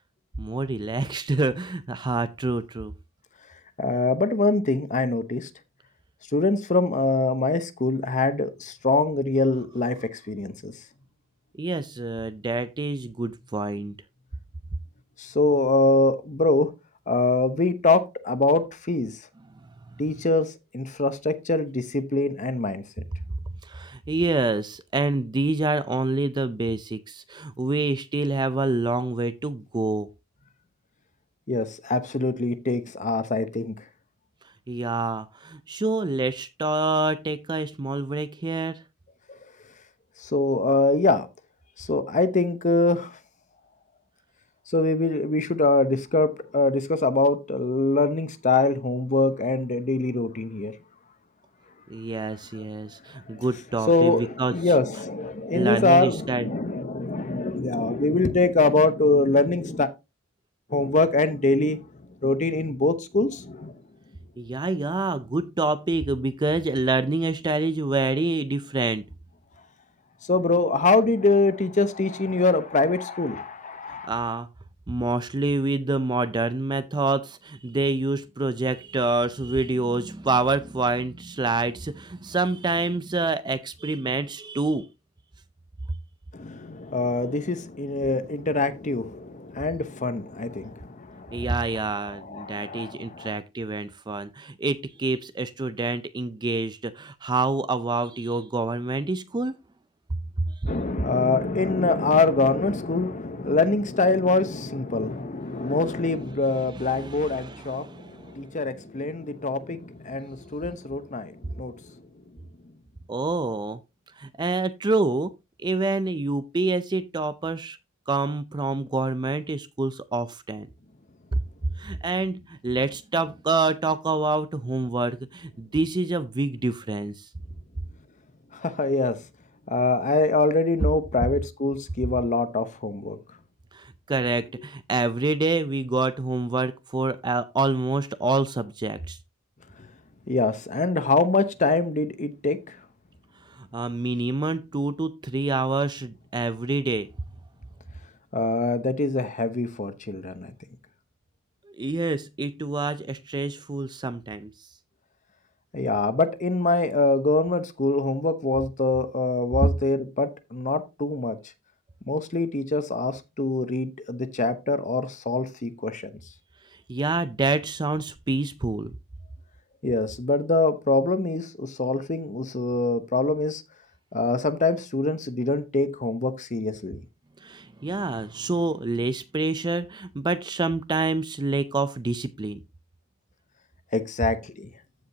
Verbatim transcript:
More relaxed. Ha, true, true. Uh, but one thing I noticed, students from uh, my school had strong real life experiences. Yes, uh, that is good point. So, uh, bro, uh, we talked about fees, teachers, infrastructure, discipline, and mindset. Yes, and these are only the basics. We still have a long way to go. Yes, absolutely. It takes hours, I think. Yeah, so let's ta- take a small break here. So, uh, yeah. So, I think uh, so. We will we should uh, discuss uh, discuss about learning style, homework, and daily routine here. Yes, yes, good topic So, because yes, in this learning hour, is kind. yeah, we will take about uh, learning style, homework, and daily routine in both schools. Yeah, yeah, good topic because learning style is very different. So, bro, how did uh, teachers teach in your private school? Uh, Mostly with the modern methods, they use projectors, videos, PowerPoint slides, sometimes uh, experiments too. Uh, this is uh, interactive and fun, I think. Yeah, yeah, that is interactive and fun. It keeps a student engaged. How about your government school? Uh, in our government school, learning style was simple, mostly uh, blackboard and chalk. Teacher explained the topic and students wrote ni- notes. Oh, uh, true. Even U P S C toppers come from government schools often. And let's talk uh, talk about homework. This is a big difference. Yes, uh, I already know private schools give a lot of homework. Correct. Every day we got homework for uh, almost all subjects. Yes, and how much time did it take? A minimum two to three hours every day. Uh, that is a heavy for children, I think. Yes, it was stressful sometimes. Yeah, but in my uh, government school, homework was the uh, was there, but not too much. Mostly, teachers asked to read the chapter or solve few questions. Yeah, that sounds peaceful. Yes, but the problem is solving. Uh, problem is uh, sometimes students didn't take homework seriously. Yeah, so less pressure, but sometimes lack of discipline. Exactly.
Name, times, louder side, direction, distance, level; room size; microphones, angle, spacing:
voice 1, 0.4-2.9 11.6-14.0 23.6-30.1 34.7-38.8 51.9-54.5 55.5-56.5 64.4-69.0 74.1-74.5 74.9-84.9 91.3-99.5 100.6-100.7 106.6-108.4 110.6-110.8 113.1-113.8 114.2-115.3 115.6-117.8 118.1-120.7 121.3-121.4 121.8-127.3 133.7-139.2 143.5-147.1 151.8-154.5 166.9-169.0 177.4-182.6, right 3 dB, 20° right, 0.4 m, -27 dB
voice 2, 3.8-5.5 6.3-10.7 15.2-16.7 17.1-19.1 20.0-22.8 31.5-33.7 40.2-41.3 41.8-43.2 44.7-50.7 53.3-53.4 53.9-59.9 60.7-61.8 62.2-63.7 70.3-74.1 86.3-91.5 92.1-93.4 100.7-112.0 128.5-129.2 129.7-133.2 140.3-142.8 148.3-150.5 155.7-161.4 162.1-166.1 169.8-173.6 174.1-177.0 183.9-184.7, left 3 dB, 35° left, 0.9 m, -24 dB
14.5 x 5.1 x 2.8 m
head